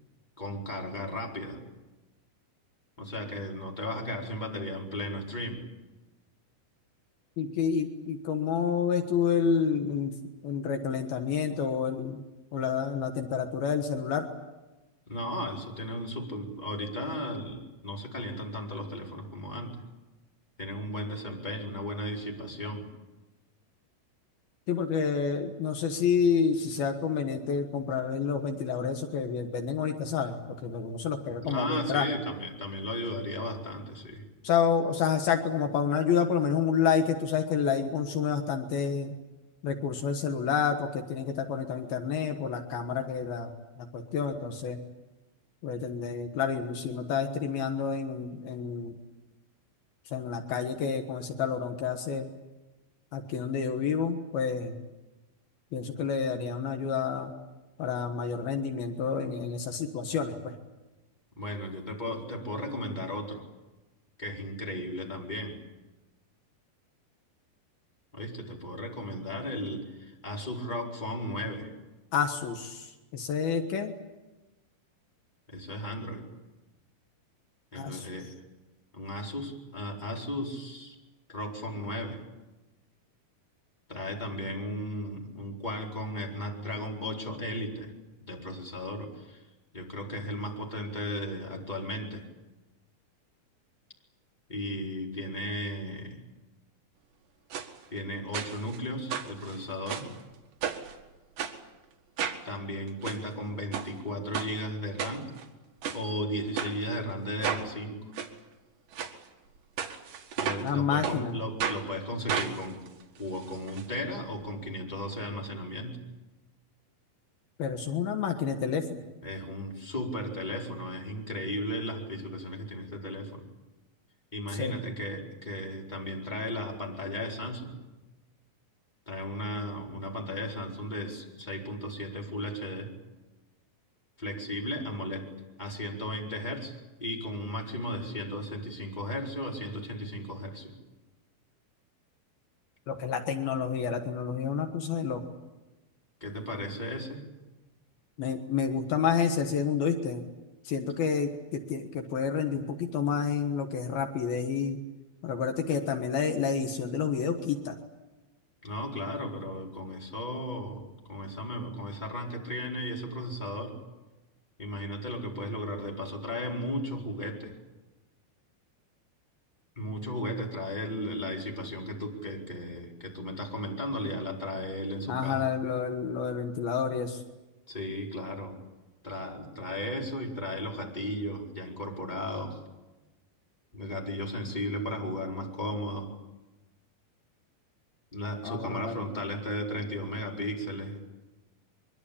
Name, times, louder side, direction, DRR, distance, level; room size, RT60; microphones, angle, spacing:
voice 1, 0.4-1.6 3.0-5.6 15.1-19.8 20.6-22.9 31.4-34.2 61.4-63.4 64.2-65.6 68.1-71.7 75.5-76.2 77.7-78.4 78.9-81.0 81.3-82.2 83.9-87.9 88.2-89.4 89.7-92.2 94.5-96.2 97.9-100.1 102.4-105.3 105.9-108.0 110.4-112.8 113.2-116.0 119.2-123.4 124.3-127.8 129.1-132.9 134.2-135.3 135.6-140.8 146.2-147.2 158.6-163.7 164.6-167.5 169.8-175.5 177.7-178.6 179.0-182.6 183.7-186.2 188.1-191.0, left 1 dB, 10° left, -1 dB, 4.4 m, -35 dB
voice 2, 7.4-10.1 10.4-12.2 12.5-14.3 24.7-32.1 34.4-39.2 39.6-44.8 45.6-49.0 50.1-52.3 53.1-54.8 55.7-57.3 57.8-60.5 72.1-73.9 77.8-78.1 110.6-111.3 117.6-119.1 124.6-124.8 142.9-145.2 148.2-150.2 150.6-154.8 155.2-157.8 175.1-177.2 188.4-189.0, left 6 dB, 75° left, 5 dB, 3.3 m, -29 dB
sound 1, 97.5-97.7 98.3-98.8 99.1-100.1 100.6-100.9 101.4-101.6 102.2-102.4 102.9-103.2 103.7-103.9 104.3-104.5 105.0-105.4 105.8-106.0 106.5-106.7 107.4-107.7 108.1-108.3 108.9-109.1 109.8-110.7 111.0-111.2 111.6-111.8 112.3-113.8 114.1-114.2 114.4-114.5, right 7 dB, 60° right, 3.2 m, -33 dB
24.0 x 23.5 x 8.7 m, 1.1 s
omnidirectional pair, 4.5 m